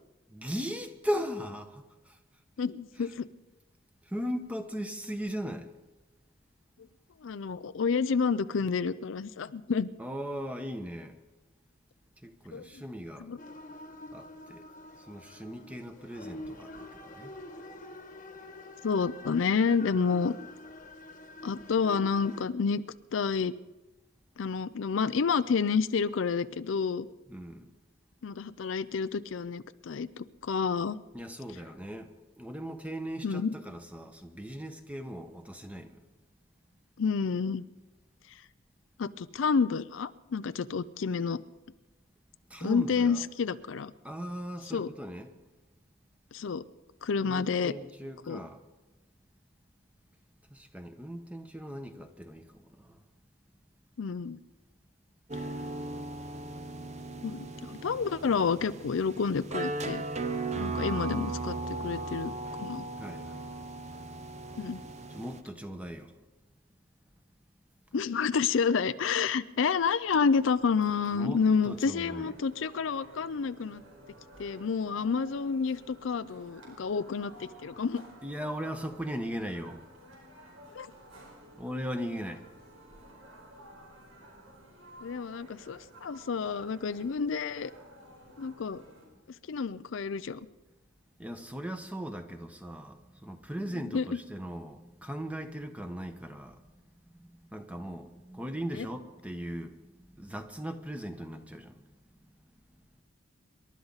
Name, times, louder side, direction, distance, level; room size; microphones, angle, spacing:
voice 1, 0.3-2.2 3.0-3.1 4.0-5.7 10.0-11.2 12.2-13.3 14.1-14.7 15.0-17.4 27.3-27.7 31.1-36.0 42.5-43.2 44.0-45.3 47.2-48.6 50.5-53.1 62.8-63.6 65.1-66.1 71.1-72.4 78.2-79.8 81.6-82.4 91.2-102.3, equal, 5° right, 1.1 m, -39 dB
voice 2, 2.6-3.3 7.2-9.9 12.5-12.7 13.2-13.4 18.8-20.3 21.4-22.8 23.1-23.5 24.4-27.1 28.2-31.0 33.2-33.5 37.0-37.6 39.0-41.4 42.6-43.9 44.7-44.9 46.3-46.6 47.0-47.7 48.3-48.4 54.0-54.4 57.2-60.0 60.5-62.3 62.6-62.9 64.6-64.8 67.9-73.8 74.4-78.0 80.7-80.9 85.0-87.7 88.4-88.8 89.5-90.4 93.9-94.0 98.8-98.9, left 5 dB, 70° left, 0.5 m, -29 dB
sound 1, 13.4-22.4, left 1 dB, 40° left, 1.3 m, -47 dB
sound 2, 55.3-65.4, right 3 dB, 35° right, 0.7 m, -37 dB
sound 3, 70.1-89.1, right 1 dB, 85° right, 4.9 m, -53 dB
27.0 x 12.0 x 4.0 m
head